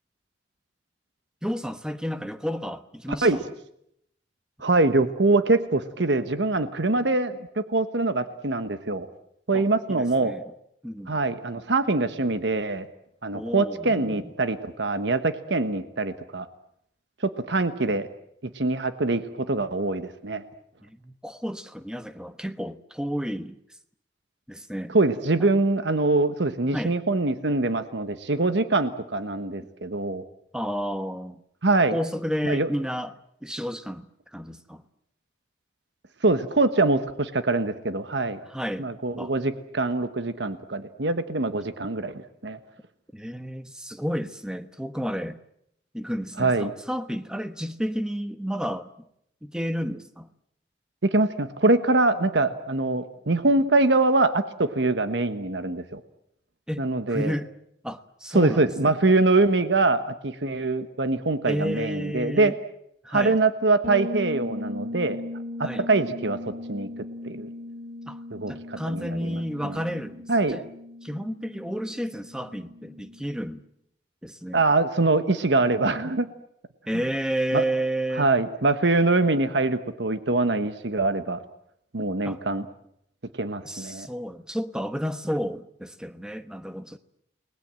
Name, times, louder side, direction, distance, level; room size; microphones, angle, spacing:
voice 1, 1.4-3.5 9.5-10.4 10.8-11.2 13.3-14.3 20.8-23.6 24.5-24.9 25.4-25.5 26.7-26.9 30.5-31.4 31.9-34.8 38.5-38.9 39.2-39.3 43.1-45.4 45.9-49.1 49.4-50.3 56.7-57.5 57.8-59.0 61.4-62.5 63.0-63.4 65.6-65.9 68.1-68.2 68.5-70.6 71.0-73.6 74.2-74.6 76.9-78.3 82.2-82.4 83.6-87.0, equal, 5° right, 1.1 m, -31 dB
voice 2, 4.6-9.1 9.5-10.3 11.1-12.9 13.2-16.5 17.2-18.1 18.5-20.4 24.9-30.2 31.6-32.0 32.4-32.7 36.2-38.4 38.8-42.6 46.4-46.7 51.0-56.0 56.8-57.3 58.3-62.5 63.1-65.2 65.6-66.9 67.2-67.5 68.3-69.8 70.3-70.6 74.5-76.3 77.5-77.6 78.2-81.4 81.9-82.7 83.3-84.1, right 2 dB, 75° right, 1.2 m, -24 dB
Bass guitar, 63.8-73.5, left 2 dB, 40° right, 3.8 m, -38 dB
29.5 x 20.0 x 7.6 m
head